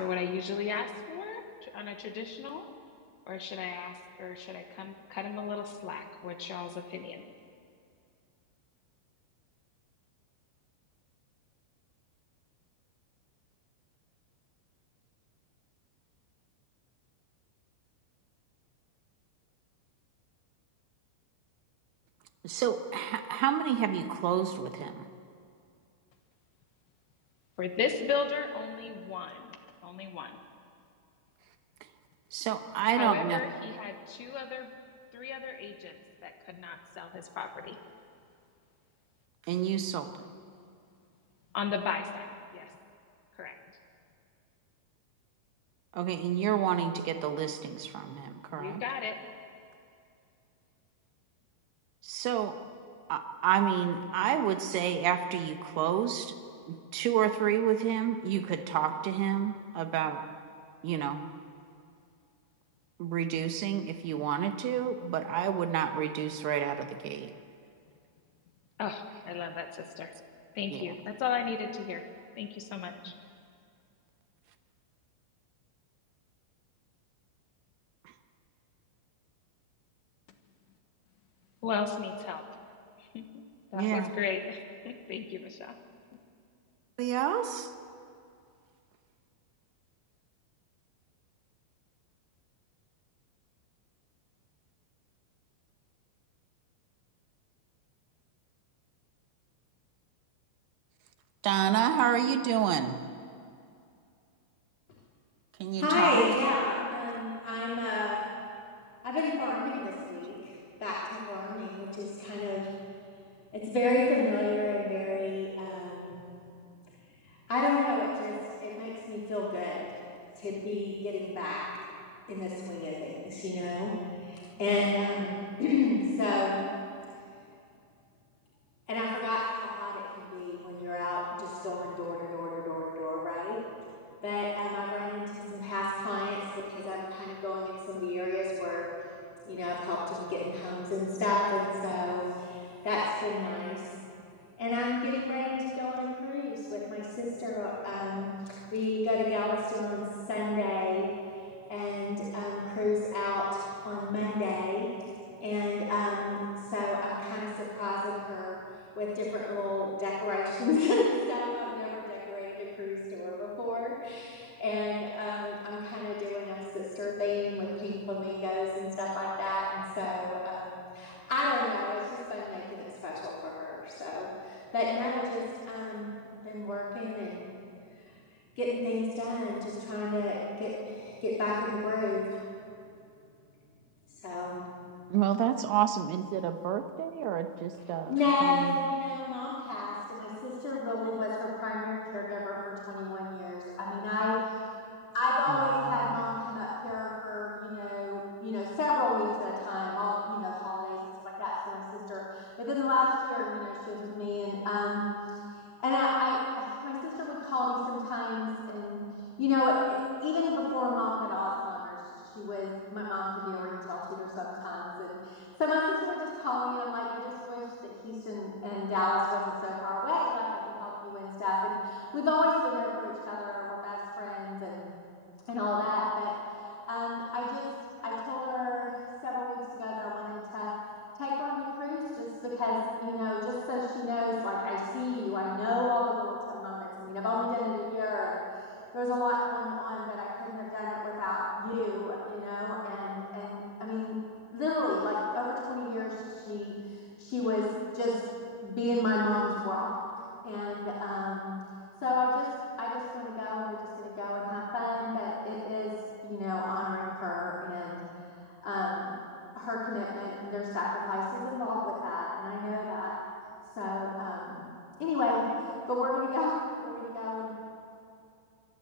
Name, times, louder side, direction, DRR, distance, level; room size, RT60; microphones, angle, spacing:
voice 1, 0.0-2.7 3.3-7.2 27.6-29.6 29.8-30.4 33.0-34.7 35.1-36.0 36.2-37.8 41.5-42.7 43.4-43.5 48.5-49.2 68.8-70.1 70.6-72.0 72.4-73.1 81.6-82.4 83.0-83.4 83.7-85.8, left 7 dB, 70° left, 6 dB, 3.3 m, -36 dB
voice 2, 22.4-25.1 32.3-33.4 39.5-40.1 45.9-48.8 52.0-52.5 53.1-56.3 56.7-60.2 60.8-61.2 63.0-67.3 70.7-70.9 83.8-84.1 87.0-87.7 101.4-103.0 105.6-106.2 185.1-188.8 195.5-196.2, right 10 dB, 70° right, 8 dB, 2.7 m, -29 dB
voice 3, 105.8-108.2 109.0-112.7 113.5-116.2 117.5-120.0 120.4-121.6 122.3-126.6 128.9-133.6 134.2-138.9 139.5-143.8 144.6-154.9 155.4-156.4 156.7-158.5 159.0-176.1 176.4-177.5 178.6-182.4 184.2-184.6 188.1-194.5 195.1-201.0 201.4-205.1 205.8-209.0 209.4-224.9 225.5-226.3 226.6-227.6 228.0-230.7 231.2-238.4 238.9-244.2 244.5-248.1 248.6-250.0 250.4-251.5 252.0-252.5 252.8-255.9 256.2-258.0 258.6-259.2 259.6-263.2 263.8-264.7 265.0-267.5, left 2 dB, 35° left, -5 dB, 3.9 m, -32 dB
26.0 x 23.5 x 8.3 m, 2.4 s
omnidirectional pair, 5.8 m